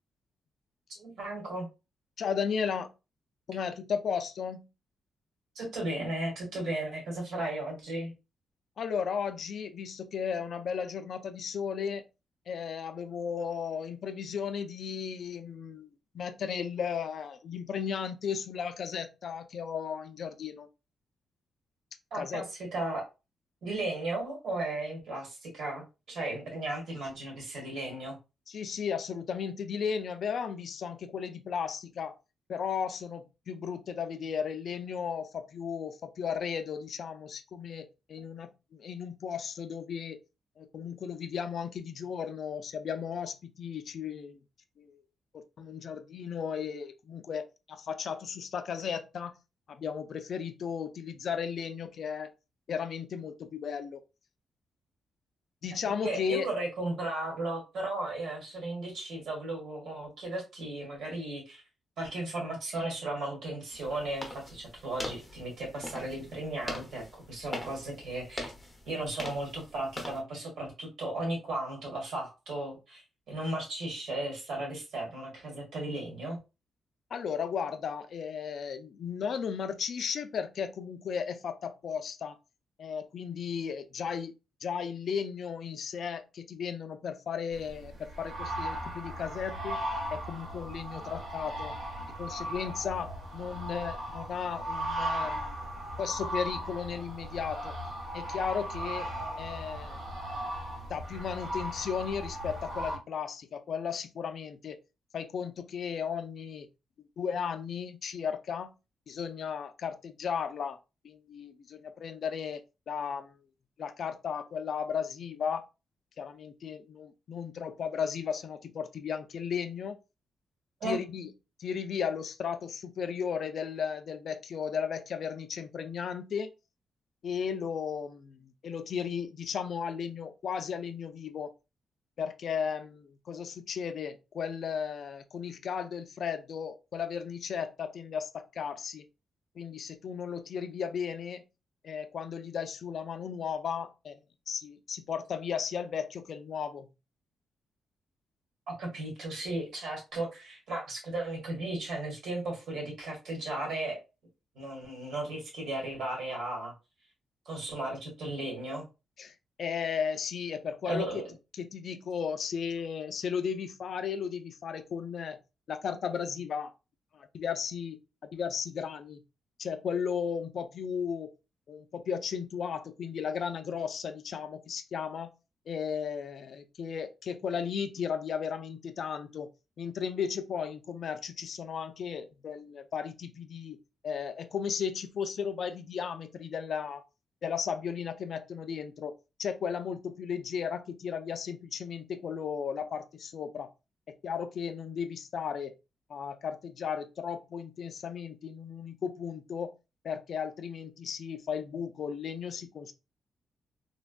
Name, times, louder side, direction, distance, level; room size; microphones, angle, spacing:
voice 1, 0.9-1.7 5.5-8.1 22.1-23.1 23.6-28.2 56.0-61.6 62.0-68.5 68.8-73.0 73.3-76.4 120.8-121.0 148.8-154.0 154.5-156.7 157.4-158.9 160.8-161.2, right 2 dB, 80° right, 1.5 m, -35 dB
voice 2, 2.2-2.9 3.5-4.7 8.8-12.1 12.5-15.9 16.1-20.7 22.1-22.5 28.5-32.2 32.5-40.2 40.6-44.4 44.8-45.0 45.3-49.3 49.7-52.3 52.7-54.0 55.6-56.5 77.1-82.3 82.8-84.3 84.6-89.8 90.1-91.7 92.2-95.6 96.0-97.7 98.1-99.1 99.4-100.0 100.9-104.8 105.1-106.7 107.0-108.7 109.1-110.8 111.0-112.6 112.9-113.4 113.8-115.6 116.2-120.0 120.8-121.3 121.6-126.5 127.2-131.5 132.2-139.0 139.6-141.4 141.8-144.2 144.5-146.9 159.2-161.2 161.6-165.4 165.7-166.7 167.1-168.0 168.3-169.2 169.6-171.3 171.7-175.3 175.7-179.5 179.8-183.8 184.0-187.0 187.4-189.1 189.4-193.7 194.1-195.7 196.1-199.7 200.0-202.9, left 7 dB, 60° left, 0.3 m, -35 dB
sound 1, 63.7-70.2, left 1 dB, 5° left, 0.7 m, -42 dB
sound 2, 87.5-103.0, right 1 dB, 50° right, 0.8 m, -37 dB
3.3 x 2.1 x 2.3 m
cardioid pair, 120°, 0 cm